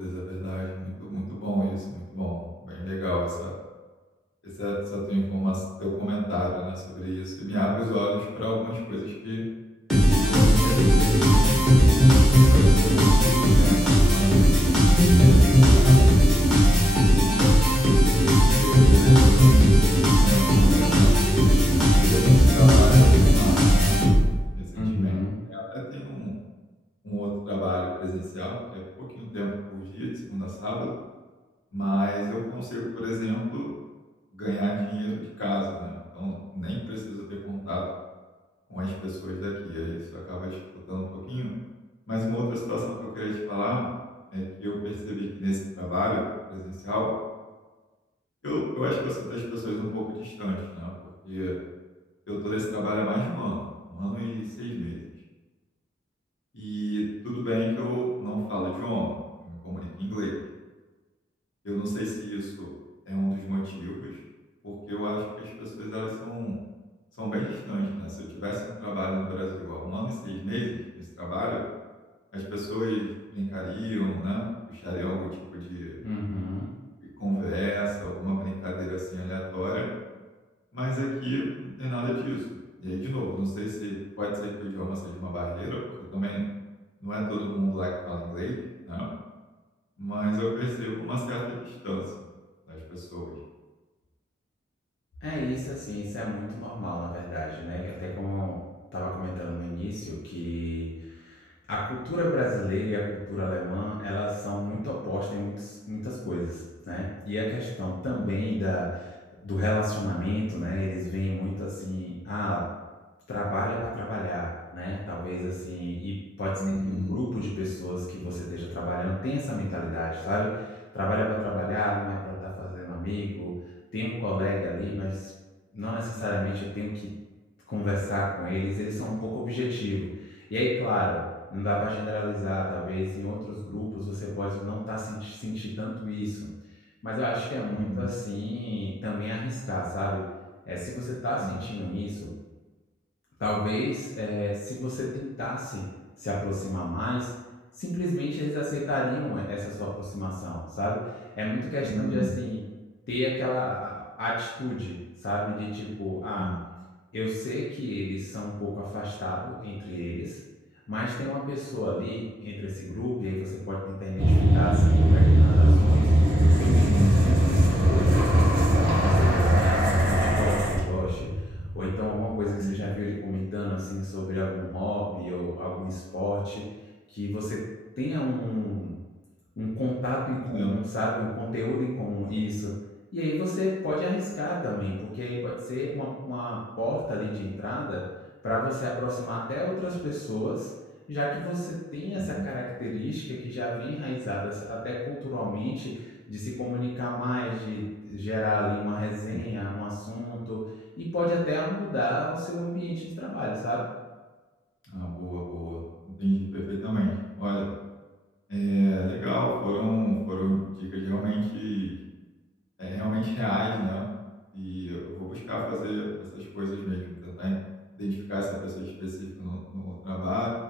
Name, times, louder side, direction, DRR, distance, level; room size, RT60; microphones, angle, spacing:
voice 1, 0.0-3.5 4.6-9.4 10.1-11.7 12.2-16.1 17.0-17.6 18.2-21.3 22.0-22.2 22.5-24.0 24.5-25.2 25.5-26.4 27.0-31.0 31.7-33.7 34.3-37.8 38.7-40.6 40.9-41.5 42.1-43.9 44.3-46.2 46.5-47.1 48.4-50.9 51.2-51.6 52.3-55.0 56.5-60.4 61.6-62.7 63.1-64.2 64.6-66.5 67.2-71.6 72.3-76.0 77.2-79.9 80.7-82.4 82.8-85.8 86.1-86.4 87.0-88.6 88.8-89.1 90.0-92.0 92.7-93.3 104.7-104.8 108.1-108.2 116.6-117.1 124.8-124.9 137.7-138.1 141.4-141.6 151.8-152.4 156.3-156.6 166.7-167.2 172.6-172.7 180.4-180.7 192.1-192.5 199.3-199.4 204.9-205.8 206.2-207.7 208.5-212.0 212.8-214.0 214.5-217.5 217.9-220.5, equal, 85° left, -5 dB, 0.8 m, -30 dB
sound 1, 9.9-24.5, equal, 5° left, 0.6 m, -17 dB
voice 2, 24.7-25.3 76.0-76.7 95.2-98.6 98.9-109.2 109.4-112.6 113.3-116.6 116.9-123.5 123.9-125.3 125.7-127.1 127.7-131.2 131.5-136.5 137.0-140.2 140.6-142.3 143.4-145.8 146.2-147.3 147.8-152.6 153.1-155.0 155.2-156.5 157.1-160.4 160.9-166.1 166.6-168.3 168.6-176.6 177.1-177.6 178.0-178.9 179.6-182.7 183.1-188.0 188.4-190.7 191.1-200.6 201.0-203.9, left 1 dB, 60° left, -6 dB, 0.4 m, -31 dB
sound 2, 164.2-172.3, equal, 50° right, 0.7 m, -20 dB
2.3 x 2.2 x 2.7 m, 1.2 s
head